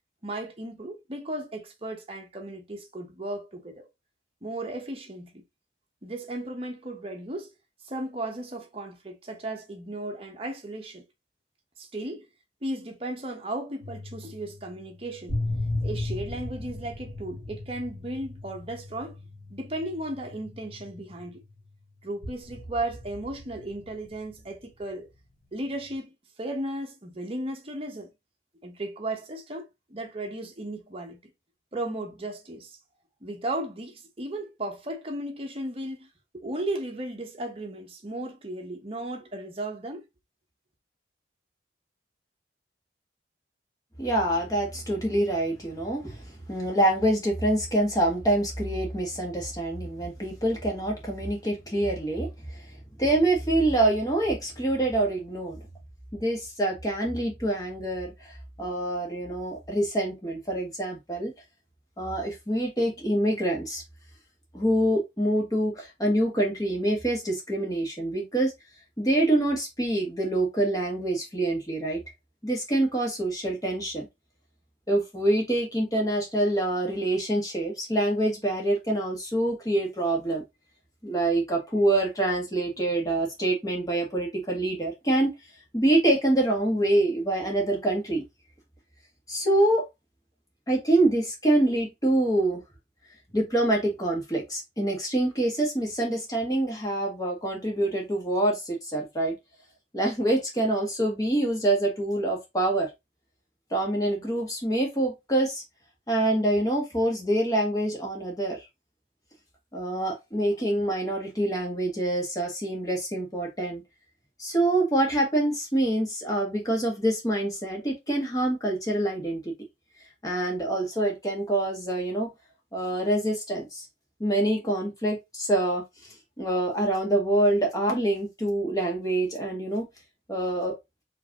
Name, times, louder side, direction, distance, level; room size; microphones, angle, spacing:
voice 1, 0.2-3.9 4.4-5.4 6.0-7.5 7.8-11.0 11.8-12.3 12.6-15.4 15.8-19.2 19.5-21.4 22.0-25.1 25.5-26.1 26.4-28.1 28.6-31.2 31.7-32.8 33.2-36.1 36.3-40.1, right 1 dB, 30° right, 1.1 m, -35 dB
sound 1, 13.8-21.7 22.2-24.9 25.7-26.0, left 2 dB, 50° left, 1.5 m, -37 dB
voice 2, 44.0-52.3 52.5-52.6 53.0-55.6 56.1-61.3 62.0-63.8 64.5-68.5 69.0-72.0 72.4-74.1 74.9-80.4 81.0-85.3 85.7-88.2 89.3-89.9 90.7-92.6 93.3-99.4 99.9-102.9 103.7-105.6 106.1-108.6 109.7-113.8 114.4-119.5 120.2-122.3 122.7-123.8 124.2-125.8 126.4-129.8 130.3-130.8, right 1 dB, 20° left, 1.7 m, -26 dB
4.9 x 3.2 x 3.0 m
head